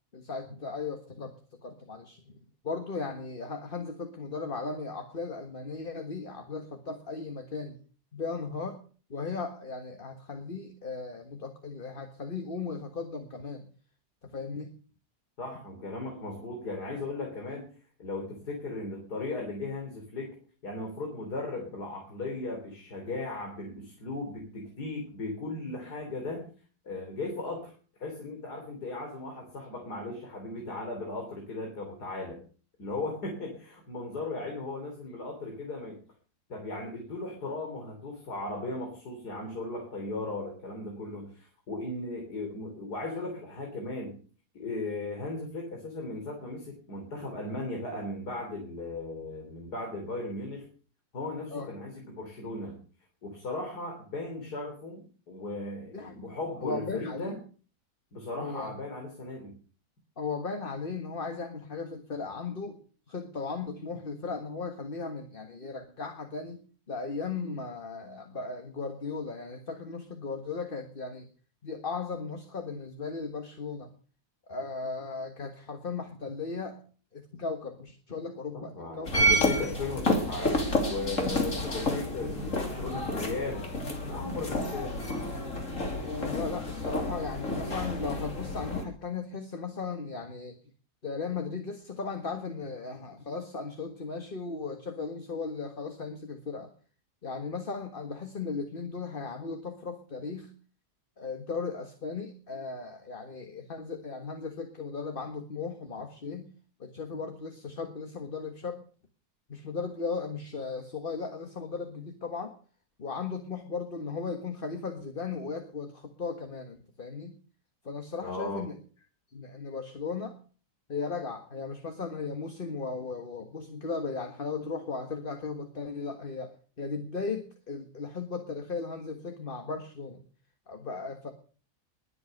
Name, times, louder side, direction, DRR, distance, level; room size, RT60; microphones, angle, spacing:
voice 1, 0.1-2.3 2.6-7.8 8.1-8.8 9.1-13.7 14.2-14.7 51.5-51.7 55.9-57.4 58.4-58.7 60.2-66.6 66.9-71.3 71.6-73.9 74.5-76.8 77.1-79.4 81.5-81.8 86.0-90.5 91.0-96.7 97.2-100.5 101.2-106.5 106.8-108.8 109.5-112.5 113.0-117.3 117.8-118.8 119.3-120.3 120.9-130.2 130.7-131.3, left 4 dB, 35° left, 6 dB, 1.6 m, -36 dB
voice 2, 15.4-17.7 18.0-20.4 20.6-26.5 26.8-27.7 28.0-32.4 32.8-36.0 36.5-44.2 44.5-50.7 51.1-52.8 53.2-57.4 58.1-59.6 78.5-80.5 80.8-83.7 84.0-85.4 118.2-118.7, left 2 dB, 75° left, 2 dB, 4.0 m, -37 dB
sound 1, 79.1-88.8, equal, 50° left, 3.5 m, -30 dB
21.5 x 8.2 x 6.5 m, 0.41 s
omnidirectional pair, 1.7 m